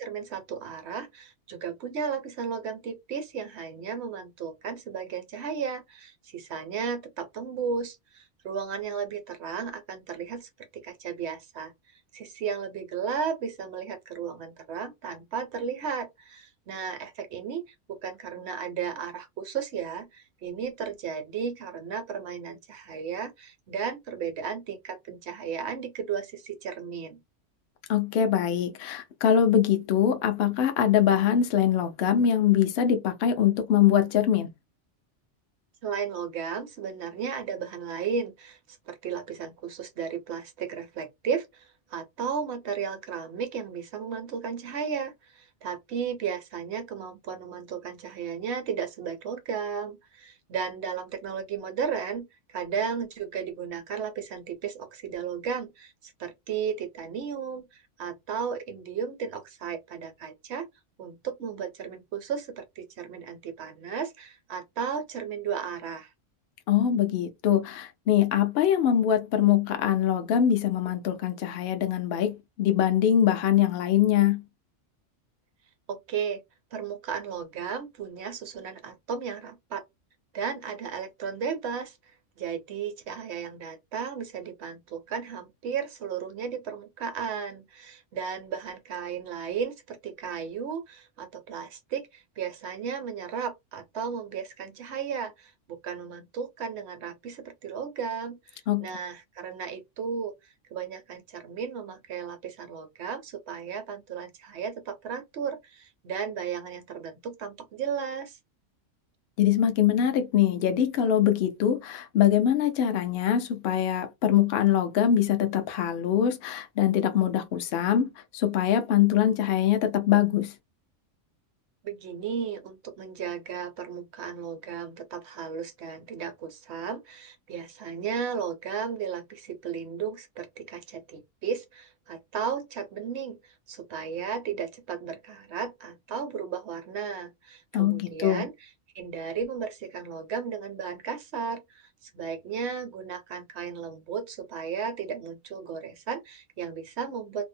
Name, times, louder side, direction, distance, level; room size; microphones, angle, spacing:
voice 1, 0.0-10.5 10.8-11.7 12.1-27.2 35.8-52.2 52.5-60.7 61.0-66.1 75.9-76.4 76.7-79.8 80.3-82.0 82.4-100.3 100.7-108.4 121.8-138.7 138.9-147.4, right 6 dB, 65° right, 0.9 m, -34 dB
voice 2, 27.9-34.5 66.7-74.4 98.7-98.9 109.4-118.1 118.3-120.5 137.7-138.4, left 10 dB, 60° left, 0.7 m, -23 dB
2.6 x 2.0 x 2.5 m
omnidirectional pair, 1.3 m